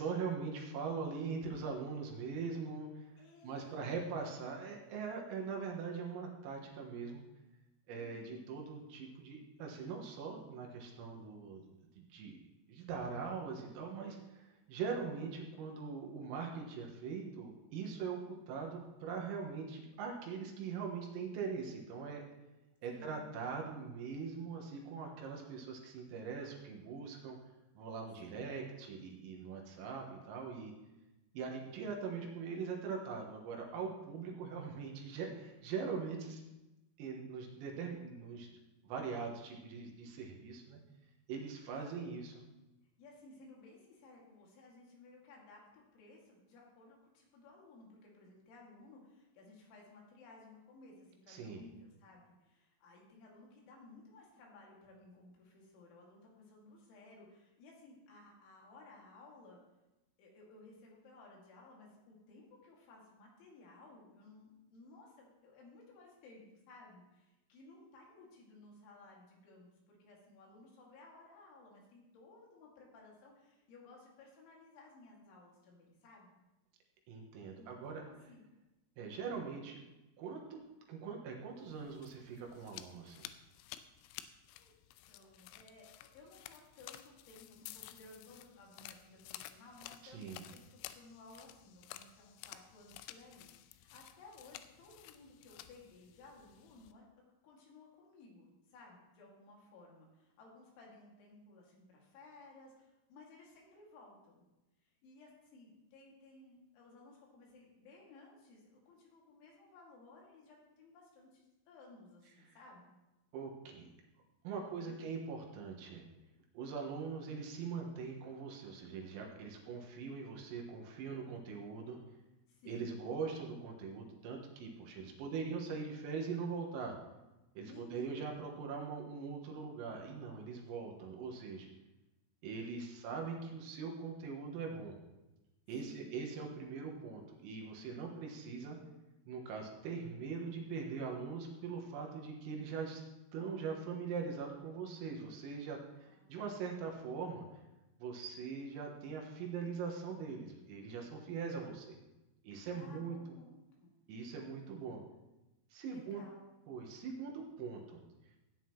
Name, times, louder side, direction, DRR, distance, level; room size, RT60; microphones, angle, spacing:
voice 1, 0.0-3.1 3.4-7.2 7.9-11.6 12.0-12.4 12.7-22.2 22.8-27.4 27.8-30.7 31.3-36.4 37.0-38.5 38.8-40.8 41.3-42.3 51.3-51.6 77.1-78.0 79.0-79.8 80.2-80.6 80.9-83.3 90.0-90.4 112.5-112.6 113.3-113.9 114.4-116.1 116.6-122.0 122.7-127.0 127.6-131.7 132.4-135.0 135.7-138.8 139.3-143.0 143.3-147.5 148.0-152.0 152.4-153.2 154.1-155.0 155.7-156.3 156.7-158.0, right 5 dB, 90° right, 1 dB, 4.1 m, -42 dB
voice 2, 3.2-3.8 7.9-8.4 22.9-23.2 28.2-28.5 41.7-42.0 43.0-59.6 60.2-76.4 77.6-78.4 84.4-84.7 85.1-97.1 97.4-104.4 105.0-112.9 114.6-115.0 122.5-122.9 127.6-128.2 135.7-136.1 137.9-138.3 146.0-146.8 152.7-154.0 154.6-154.7 155.9-156.4, left 2 dB, 65° left, -2 dB, 4.4 m, -58 dB
sound 1, 81.7-96.9, left 13 dB, 85° left, 2.9 m, -53 dB
16.5 x 9.5 x 3.0 m, 1.0 s
omnidirectional pair, 6.0 m